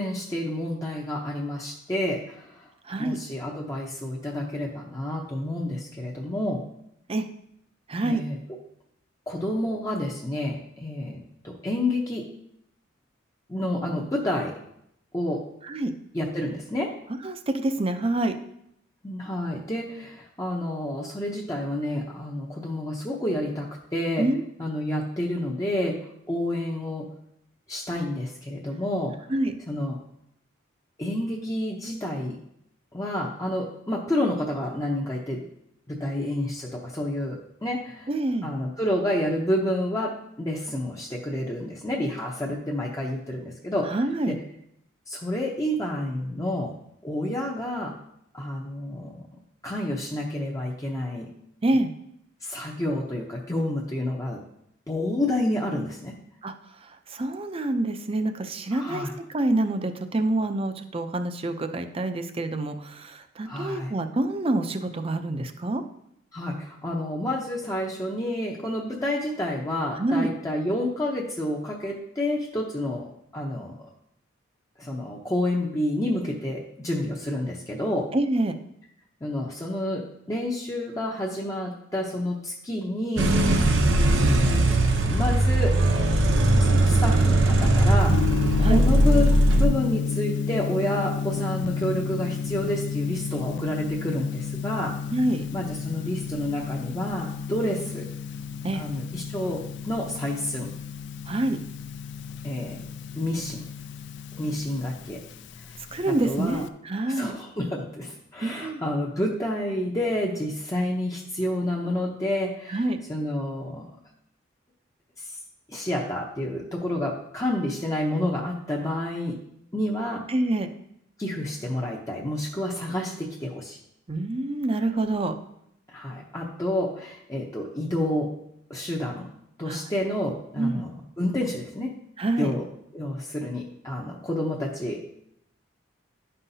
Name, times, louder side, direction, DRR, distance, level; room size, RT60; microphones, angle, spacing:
voice 1, 0.0-2.7 3.0-6.6 8.0-8.4 9.3-12.3 13.5-14.6 15.1-15.4 16.1-16.9 19.0-24.3 24.6-27.1 27.7-29.1 29.7-30.0 31.0-32.4 32.9-35.5 35.9-38.1 38.4-44.0 44.3-44.4 45.1-46.7 47.0-47.9 48.3-49.2 49.6-51.3 52.4-54.4 54.9-56.2 58.7-59.2 63.5-64.0 66.3-73.9 74.8-78.1 79.2-85.8 86.6-88.2 88.6-95.0 95.5-98.1 98.7-100.7 102.4-102.9 103.2-103.6 104.4-105.2 106.0-106.6 107.0-113.9 115.2-115.4 115.7-119.4 119.7-120.2 121.2-123.8 125.9-128.4 128.7-129.3 129.6-131.9 132.4-132.7 132.9-135.0, left 1 dB, 15° left, -2 dB, 0.6 m, -29 dB
voice 2, 7.9-8.2 15.7-15.9 17.2-18.3 24.2-24.4 29.3-29.5 38.1-38.5 43.9-44.3 51.6-51.9 56.4-56.5 57.1-59.1 59.3-65.8 70.0-70.3 78.1-78.5 88.6-88.8 95.1-95.5 98.6-98.8 101.3-101.6 105.9-107.4 108.4-108.8 112.7-113.0 120.3-120.7 124.1-125.3 129.7-129.8 130.6-130.8 132.2-132.5, right 2 dB, 30° right, 8 dB, 0.5 m, -26 dB
sound 1, 83.2-89.7, right 1 dB, 65° right, 0.8 m, -20 dB
Gong, 88.0-106.7, left 6 dB, 60° left, 0.4 m, -32 dB
10.5 x 5.5 x 2.7 m, 0.75 s
head